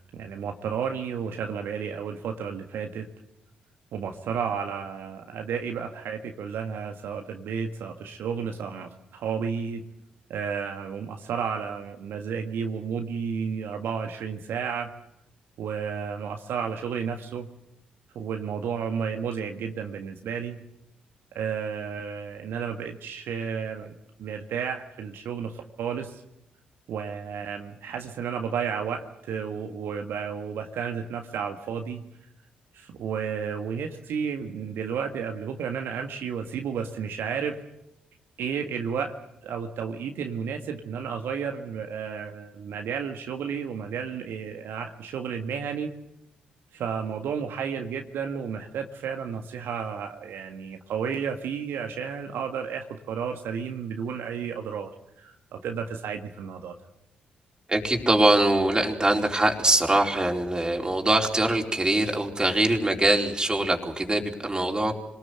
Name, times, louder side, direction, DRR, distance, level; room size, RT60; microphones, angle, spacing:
voice 1, 0.1-3.1 3.9-9.8 10.3-14.9 15.6-17.5 18.2-20.6 21.4-23.9 24.2-26.2 26.9-32.0 32.7-37.6 38.4-39.1 39.4-45.9 46.7-54.9 55.2-56.7, right 6 dB, 65° right, 4 dB, 1.7 m, -32 dB
voice 2, 57.7-64.9, right 1 dB, 20° right, 2 dB, 4.4 m, -23 dB
26.5 x 19.5 x 8.0 m, 0.84 s
hypercardioid pair, 40°, 4 cm